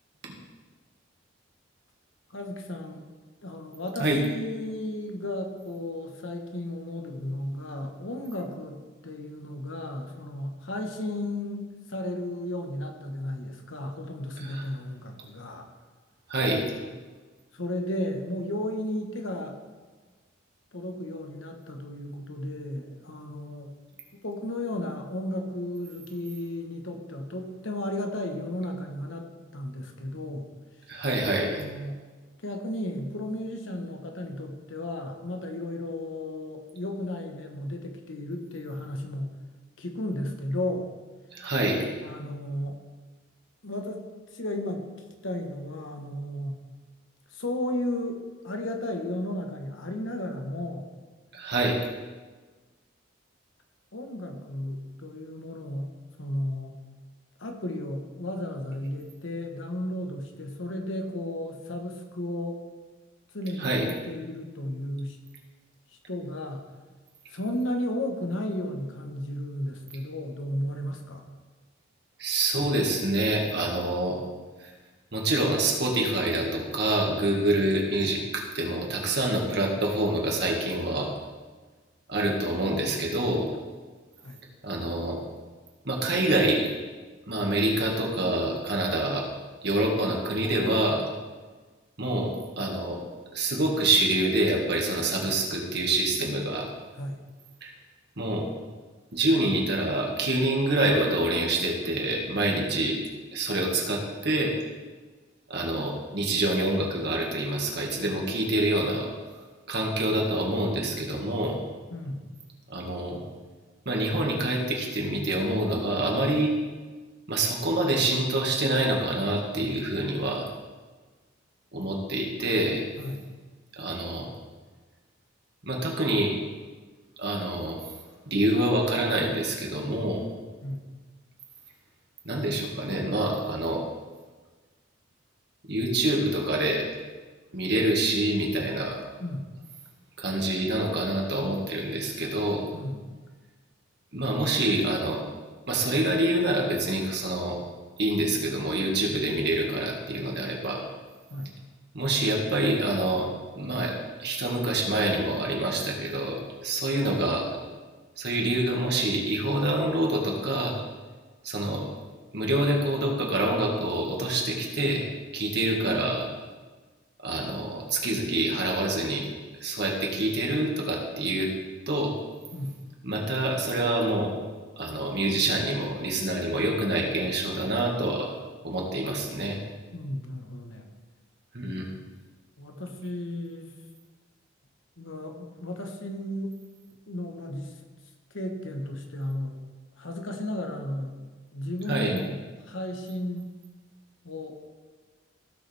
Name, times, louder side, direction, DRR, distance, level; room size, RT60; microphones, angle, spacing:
voice 1, 2.3-3.0 3.4-15.7 17.5-19.6 20.7-23.7 24.1-30.5 31.4-32.0 32.4-39.3 39.8-40.9 42.0-42.8 43.6-44.1 44.3-44.9 45.2-46.6 47.3-50.9 53.9-55.9 56.2-56.8 57.4-62.6 63.3-65.2 66.1-66.6 67.3-71.2 84.2-84.4 97.0-97.2 111.9-112.3 123.0-123.2 130.6-130.8 139.2-139.5 142.7-143.1 151.3-151.5 172.5-172.8 179.9-180.9 182.6-183.7 185.0-186.6 187.1-187.8 188.3-189.6 190.0-191.1 191.5-192.4 192.6-193.5 194.2-194.7, left 1 dB, 80° left, 4 dB, 1.2 m, -34 dB
voice 2, 16.3-16.6 30.9-31.6 41.3-41.8 51.3-51.8 63.6-63.9 72.2-74.2 74.6-74.7 75.1-81.1 82.1-83.5 84.6-85.2 85.8-86.7 87.3-89.3 89.6-91.1 92.0-93.0 93.3-96.7 97.6-97.7 98.2-98.5 99.1-103.0 103.3-104.5 105.5-109.1 109.7-111.6 112.7-113.2 113.9-116.5 117.3-120.5 121.7-122.8 123.8-124.3 125.6-126.4 127.2-127.8 128.3-130.2 132.2-133.8 135.7-136.9 137.5-139.0 140.2-142.6 144.1-145.2 145.7-147.6 148.0-150.8 151.9-153.3 153.6-153.9 154.2-157.5 158.2-160.8 161.4-161.9 162.3-165.0 165.3-166.3 167.2-169.3 169.6-171.5 171.9-172.1 173.0-174.3 174.8-178.3 178.6-179.6 181.5-181.8 191.9-192.1, right 1 dB, 60° right, -1 dB, 1.9 m, -26 dB
16.0 x 6.7 x 3.5 m, 1.4 s
head